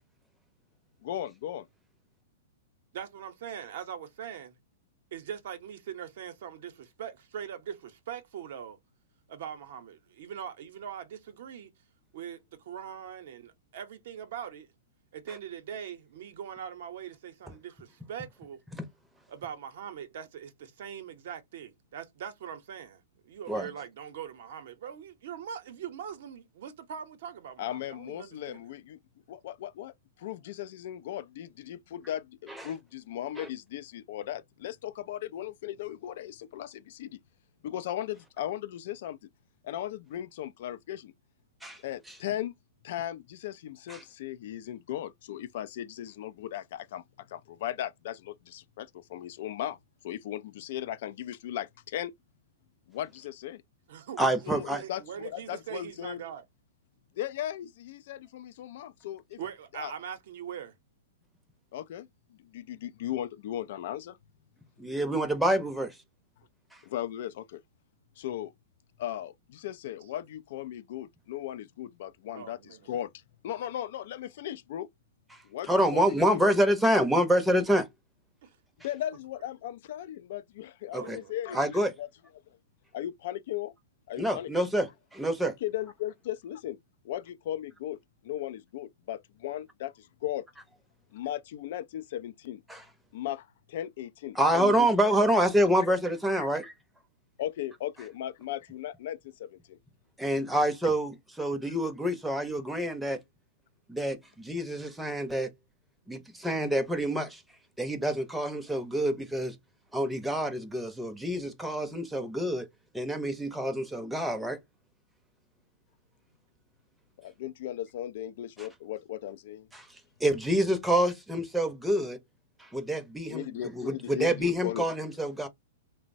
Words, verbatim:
Go on, go on. That's what I'm saying. As I was saying, it's just like me sitting there saying something disrespect, straight up disrespectful though, about Muhammad. Even though, even though I disagree with the Quran and everything about it, at the end of the day, me going out of my way to say something disrespectful about Muhammad, that's the, it's the same exact thing. That's that's what I'm saying. You over here like, don't go to Muhammad, bro. You, you're if you're Muslim, what's the problem with talking about Muhammad? I'm a Muslim. We, you, what, what, what, what? Prove Jesus isn't God. Did, did you put that? Prove this Muhammad is this or that? Let's talk about it. When we finish, then we go there. It's simple as A B C D. Because I wanted, I wanted to say something, and I wanted to bring some clarification. Uh, ten times Jesus himself say he isn't God. So if I say Jesus is not God, I can, I can, I can provide that. That's not disrespectful from his own mouth. So if you want me to say that, I can give it to you like ten. What Jesus say? I, pro- I that's, where did Jesus that's say he's not God? Yeah, yeah, he, he said it from his own mouth. So if, where, uh, I'm asking you where. Okay. Do, do, do, do you want do you want an answer? Yeah, we want the Bible verse. Bible verse. Okay. So uh, Jesus said, "Why do you call me good? No one is good but one, oh, that is God." No, no, no, no. Let me finish, bro. Why Hold on, one one verse at a time. One verse at a time. Then that is what I'm I'm studying, but you. I okay. All right, go ahead. Are you panicking? Or are you no, panicking? no, sir. No, sir. Okay, then just listen. Why do you call me good? No one is good, but one, that is God. Matthew nineteen seventeen, Mark ten eighteen. All right, hold on, bro. Hold on. I said one verse at a time, right? Okay, okay. Matthew nineteen seventeen. And all right, so so do you agree? So are you agreeing that that Jesus is saying that saying that pretty much that he doesn't call himself good because only God is good. So if Jesus calls himself good, then that means he calls himself God, right? Don't you understand the English, what, what, what I'm saying? If Jesus calls himself good, would that be him? Would, would that be him calling himself God?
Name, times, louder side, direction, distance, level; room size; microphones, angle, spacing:
voice 1, 1.0-1.7 27.6-29.0 29.3-29.9 30.2-37.2 37.6-39.2 39.6-41.1 41.8-42.5 42.8-49.8 50.0-52.1 52.9-53.6 54.5-56.2 57.2-59.4 59.7-59.9 61.7-62.1 62.4-64.2 66.8-67.6 68.2-68.5 69.0-73.1 73.4-74.9 75.4-76.4 78.8-82.1 82.9-83.7 84.1-84.5 85.4-86.8 87.0-88.0 88.2-90.5 91.1-92.6 93.1-94.9 96.4-96.5 97.4-99.8 117.2-119.7 123.3-124.8, left 12 dB, 60° left, 0.3 m, -37 dB
voice 2, 2.9-4.6 5.1-8.8 9.3-11.7 12.1-14.7 15.1-18.6 19.3-28.7 53.9-56.4 59.4-60.7 72.3-72.9 78.4-78.6 80.9-81.7, right 8 dB, 65° right, 0.7 m, -42 dB
voice 3, 54.2-54.8 64.8-66.0 75.7-77.9 80.9-81.2 81.5-81.9 84.2-84.9 85.1-85.5 92.7-92.8 94.3-96.7 100.2-103.2 103.9-105.5 106.1-107.4 107.8-109.6 109.9-112.7 112.9-114.6 118.6-118.7 119.7-119.9 120.2-122.2 122.6-123.5 123.7-125.5, right 1 dB, 5° right, 0.6 m, -27 dB
2.9 x 2.0 x 2.5 m
hypercardioid pair, 130°, 0 cm